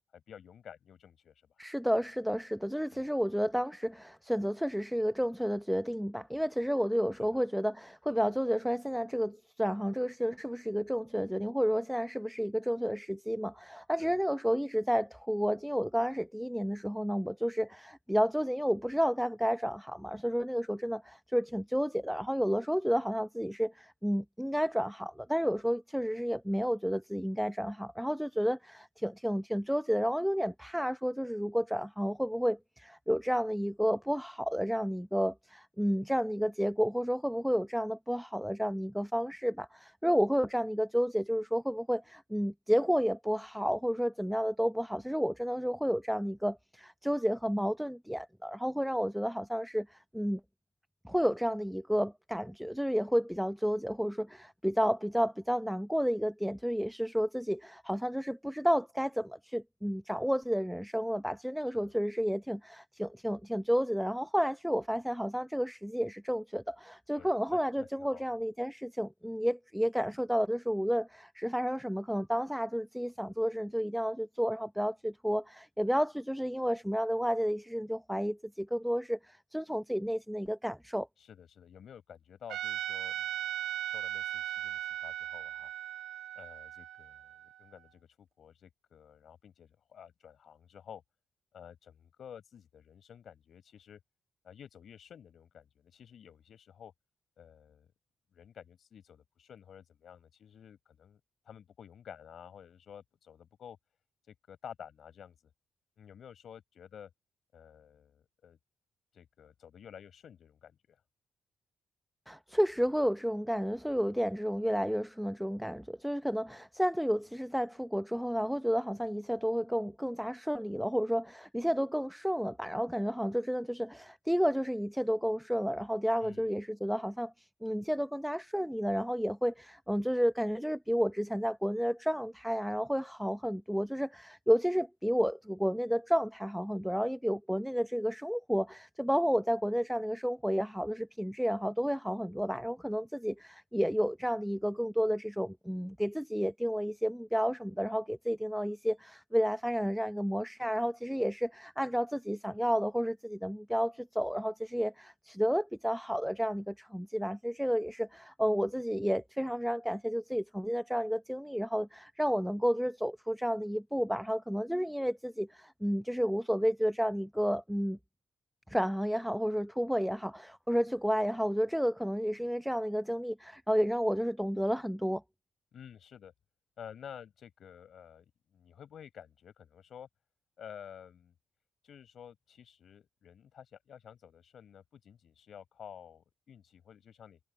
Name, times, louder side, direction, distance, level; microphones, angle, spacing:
voice 1, 0.1-1.6 2.9-3.1 7.2-7.3 14.0-14.2 61.8-61.9 67.1-68.2 81.2-83.3 83.8-85.7 86.4-87.2 87.6-91.0 91.5-94.0 94.4-96.9 97.4-97.9 98.3-101.2 101.5-103.8 104.2-105.4 106.0-107.1 107.5-108.6 109.1-111.0 126.2-126.4 175.7-176.3 176.8-180.1 180.6-181.3 181.8-187.4, left 8 dB, 70° left, 5.3 m, -52 dB
voice 2, 1.6-50.4 51.0-81.1 112.3-168.0 168.7-175.2, equal, ahead, 0.8 m, -31 dB
Trumpet, 82.5-87.7, right 12 dB, 85° right, 1.6 m, -38 dB
supercardioid pair, 50°, 0 cm